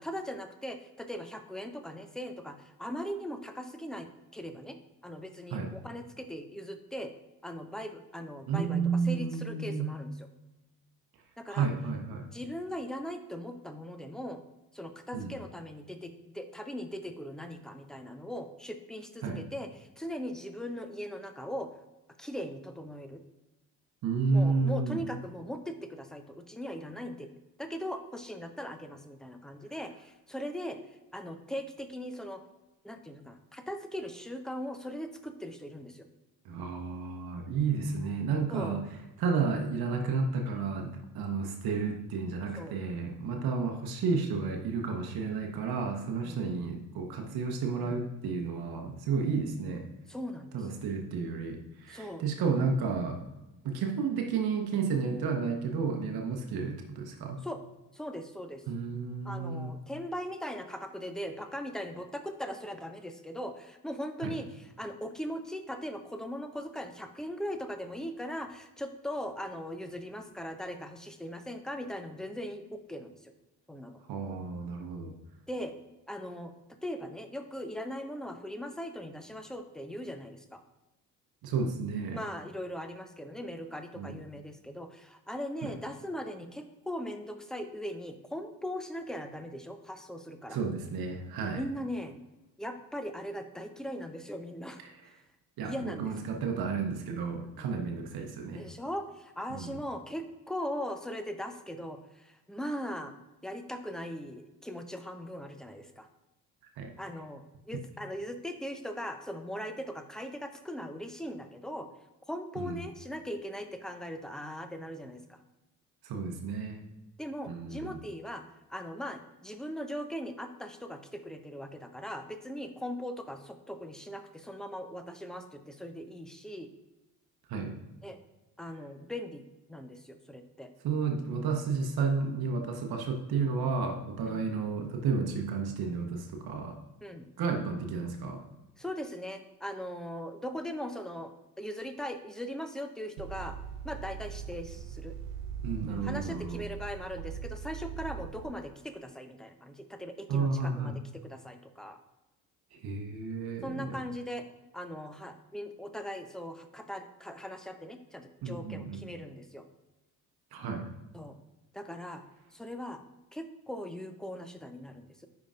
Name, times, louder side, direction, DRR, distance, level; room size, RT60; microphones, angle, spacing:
voice 1, 0.0-4.8 5.0-7.1 7.4-10.1 11.4-11.7 12.3-14.4 14.7-19.7 20.0-21.7 22.2-23.2 24.3-27.3 27.6-30.8 31.1-32.4 32.8-36.1 38.5-38.8 42.6-42.8 43.3-43.5 46.2-46.4 47.8-48.0 49.2-49.4 50.1-50.6 51.9-52.2 57.4-57.6 57.9-58.6 59.2-73.3 73.7-74.0 75.5-75.7 76.1-76.5 76.8-80.6 82.1-90.6 91.5-92.1 92.6-94.8 95.6-96.1 97.6-97.7 98.5-103.1 103.4-106.1 107.0-111.9 112.3-115.4 117.2-118.4 118.7-126.7 128.0-128.2 128.6-129.4 129.7-130.7 134.3-134.5 137.0-137.3 138.8-143.6 143.8-145.1 145.9-152.0 153.6-154.4 154.7-159.6 161.1-161.4 161.7-162.2 162.5-163.0 163.3-165.3, equal, ahead, 7 dB, 0.6 m, -39 dB
voice 2, 8.5-9.9 11.5-12.3 15.1-15.3 19.2-19.4 24.0-25.0 36.4-38.8 39.2-49.9 50.5-53.2 53.6-57.4 58.7-59.7 64.2-64.4 74.1-75.1 81.4-82.2 84.0-84.2 85.6-85.7 90.5-91.6 94.8-94.9 95.6-98.6 99.5-99.8 106.8-106.9 112.6-112.8 116.0-116.8 117.5-118.0 127.5-127.8 130.8-136.8 137.4-138.5 145.6-146.6 150.3-151.0 152.7-154.0 158.4-159.0 160.5-160.9, right 5 dB, 50° right, 2 dB, 1.0 m, -32 dB
sound 1, 143.2-148.5, right 7 dB, 65° right, 0.5 m, -40 dB
9.9 x 4.0 x 2.5 m, 1.0 s
hypercardioid pair, 50°, 48 cm